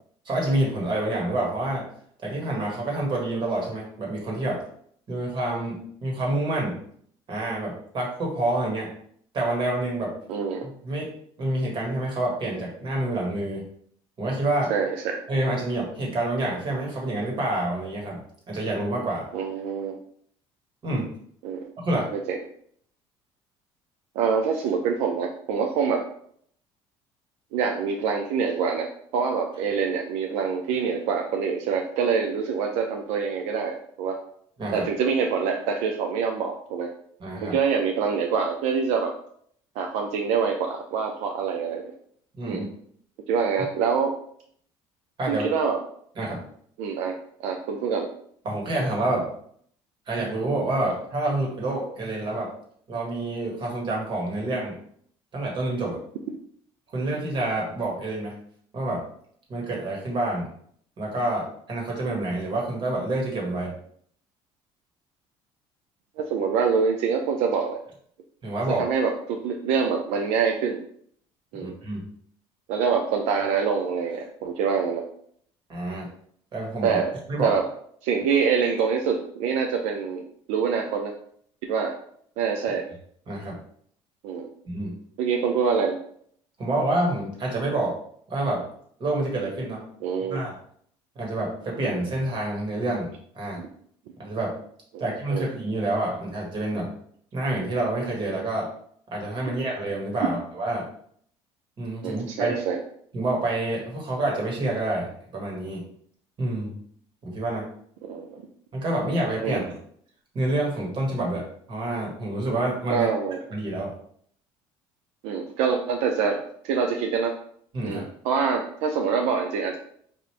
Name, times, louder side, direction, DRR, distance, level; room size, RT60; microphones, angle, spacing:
voice 1, 0.3-1.9 2.2-4.6 5.1-6.8 7.3-8.9 9.3-10.2 10.6-11.1 11.4-13.7 14.2-14.7 15.3-19.3 20.8-21.1 21.8-22.1 34.6-34.9 37.2-37.5 42.3-42.7 45.2-45.5 46.2-46.4 48.5-49.3 50.1-52.5 52.9-54.8 55.3-56.0 56.9-58.4 58.7-59.0 59.5-60.5 61.0-63.7 68.4-68.9 71.6-72.0 75.7-76.1 76.5-77.0 77.3-77.5 83.3-83.6 84.7-84.9 86.6-87.9 88.3-88.6 89.0-89.9 90.3-90.6 91.2-93.6 94.2-94.5 95.0-96.9 97.3-98.7 99.1-100.9 101.8-102.6 103.1-105.8 106.4-106.8 107.2-107.7 108.7-109.7 110.3-113.1 113.5-113.9 117.7-118.1, right 2 dB, 45° right, -2 dB, 1.7 m, -28 dB
voice 2, 10.3-10.6 14.7-15.2 19.3-20.0 21.4-21.7 22.1-22.4 24.2-26.0 27.5-28.9 29.1-34.2 34.7-36.9 37.4-39.1 39.8-41.8 42.5-42.6 43.3-44.1 45.3-45.8 46.8-48.1 66.2-67.8 68.8-70.8 71.5-71.7 72.7-75.0 76.8-77.1 77.4-77.6 78.0-80.2 80.5-81.1 81.6-81.9 82.4-82.9 84.2-84.5 85.2-86.0 90.0-90.4 94.9-95.0 95.3-95.5 102.0-102.8 108.0-108.4 109.4-109.6 112.9-113.4 115.2-117.3 117.8-119.8, right 6 dB, 85° right, 3 dB, 0.4 m, -25 dB
5.0 x 2.5 x 3.2 m, 0.63 s
cardioid pair, 105°, 11 cm